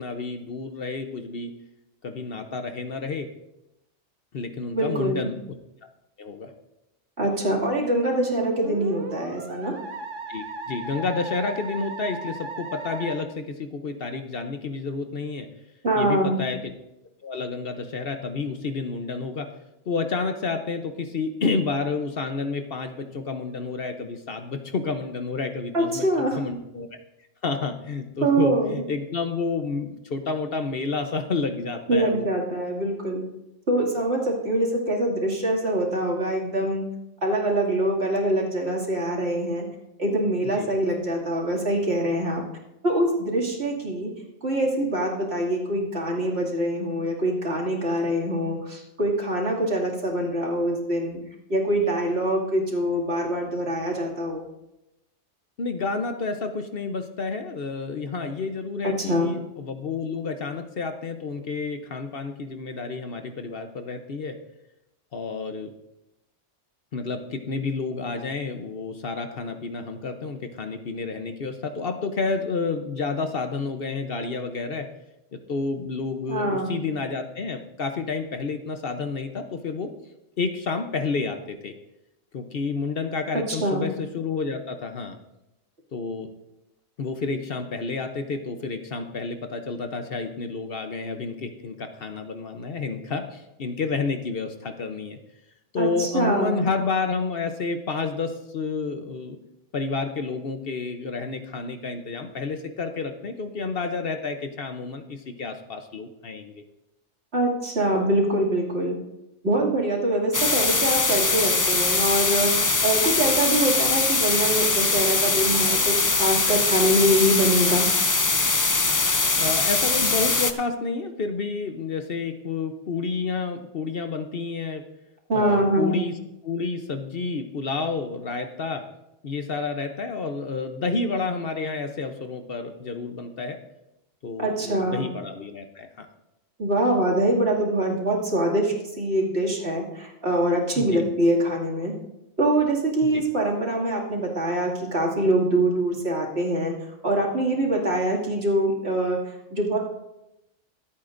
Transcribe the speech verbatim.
ना भी दूर रहे कुछ भी, कभी नाता रहे ना रहे, लेकिन उनका बिल्कुल। मुंडन उस में होगा। अच्छा और ये गंगा दशहरा के दिन ही होता है ऐसा ना? जी, जी, गंगा दशहरा के दिन होता है इसलिए सबको पता भी अलग से किसी को कोई तारीख जानने की भी ज़रूरत नहीं है। ये भी पता है हाँ। कि वाला गंगा दशहरा है तभी उसी दिन मुंडन होगा। तो अचानक से आते हैं तो किसी बार उस आँगन में पाँच बच्चों का मुंडन हो रहा है, कभी सात बच्चों का मुंडन हो रहा है, कभी दस बच्चों का अच्छा। मुंडन हो रहा है। हाँ, हाँ, तो ओह! एकदम वो उम, छोटा-मोटा मेला-सा लग जाता है लग वो। जाता है, बिल्कुल। तो समझ सकती हूँ जैसे कैसा दृश्य ऐसा होता होगा एकदम अलग-अलग लोग अलग-अलग जगह से आ रहे हैं, एकदम मेला-सा जी। ही लग जाता होगा, सही कह रहे हैं आप। तो उस दृश्य की कोई ऐसी बात बताइए, कोई गाने बज रहे हों या कोई गाने गा रहे हों, कोई खाना कुछ अलग-सा बन रहा हो उस दिन या कोई डायलॉग जो बार-बार दोहराया जाता हो? नहीं, गाना तो ऐसा कुछ नहीं बजता है अ, हाँ, ये ज़रूर है कि अच्छा। व वो लोग अचानक से आते हैं तो उनके खान-पान की ज़िम्मेदारी हमारे परिवार पर रहती है और मतलब कितने भी लोग आ जाएँ, वो सारा खाना-पीना हम करते हैं, उनके खाने-पीने, रहने की व्यवस्था। तो अब तो ख़ैर अ, ज़्यादा साधन हो गए हैं, गाड़ियाँ वग़ैरह, तो लोग उसी हाँ। दिन आ जाते हैं। काफ़ी टाइम पहले इतना साधन नहीं था, तो फिर वो एक शाम पहले आते थे, क्योंकि मुंडन का कार्यक्रम अच्छा। सुबह से शुरू हो जाता था। हाँ, तो वो फिर एक शाम पहले आते थे, तो फिर एक शाम पहले पता चलता था, अच्छा इतने लोग आ गए हैं, अब इनके इनका खाना बनवाना है, इनका इनके रहने की व्यवस्था करनी है। तो अच्छा। अमूमन हर बार हम ऐसे पाँच दस अ, परिवार के लोगों के रहने-खाने का इंतज़ाम पहले से करके रखते हैं, क्योंकि अंदाज़ा रहता है कि अच्छा अमूमन इसी के आस-पास लोग आएँगे। अच्छा, बिल्कुल, बिल्कुल। बहुत बढ़िया, तो व्यवस्था पहले से आप करके रखते हैं और अ, कुछ ऐसा भी होता है कि गंगा दशहरा का दिन है, तो खासकर खाने में यही बनेगा? अ, ऐसा कुछ बहुत वो ख़ास नहीं है, फिर भी जैसे एक पूड़ियाँ पूड़ियाँ बनती हैं हाँ, और हाँ। पूड़ी स पूड़ी, सब्ज़ी, पुलाव, रायता, ये सारा रहता है और अ, दही बड़ा हमारे यहाँ ऐसे अवसरों पर ज़रूर बनता है, तो वो अच्छा। दही बड़ा भी रहता है। हाँ। वाह, वाह! दही बड़ा तो बहुत बहुत स्वादिष्ट सी एक डिश है और अच्छी भी जी। लगती है खाने में। तो जैसे कि जी। इस परंपरा में आपने बताया कि काफ़ी लोग दूर-दूर से आते हैं और आपने ये भी बताया कि जो अ, जो बहुत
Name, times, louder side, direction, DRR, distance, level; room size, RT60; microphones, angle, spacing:
voice 1, 0.0-1.5 2.0-3.3 4.3-5.4 6.2-6.5 10.3-15.5 16.0-16.6 17.2-19.5 19.9-26.0 26.3-26.9 27.4-32.3 40.4-40.7 55.6-64.4 65.1-65.7 66.9-74.9 75.3-79.9 80.4-81.7 82.3-85.2 85.9-86.3 87.0-95.2 95.7-99.4 99.7-106.6 119.4-124.8 125.3-126.2 126.4-128.8 129.2-133.6 134.2-136.1 140.8-141.0 143.0-143.2, left 4 dB, 55° left, 6 dB, 1.0 m, -30 dB
voice 2, 4.7-5.3 7.2-9.7 15.8-16.4 25.7-26.4 28.2-28.9 31.9-33.2 33.7-36.8 37.2-39.7 40.0-42.4 42.8-44.1 44.4-51.2 51.5-54.5 58.8-59.3 76.3-76.8 83.3-83.9 95.8-96.7 107.3-109.0 109.4-117.9 125.3-126.1 134.4-135.1 136.6-141.9 142.4-146.7 147.0-149.8, right 1 dB, 60° right, -2 dB, 2.7 m, -24 dB
Musical instrument, 7.9-13.2, right 3 dB, 85° right, 1.4 m, -36 dB
sound 1, 110.3-120.5, left 3 dB, 25° left, 0.4 m, -22 dB
25.0 x 8.6 x 2.6 m, 0.90 s
omnidirectional pair, 1.2 m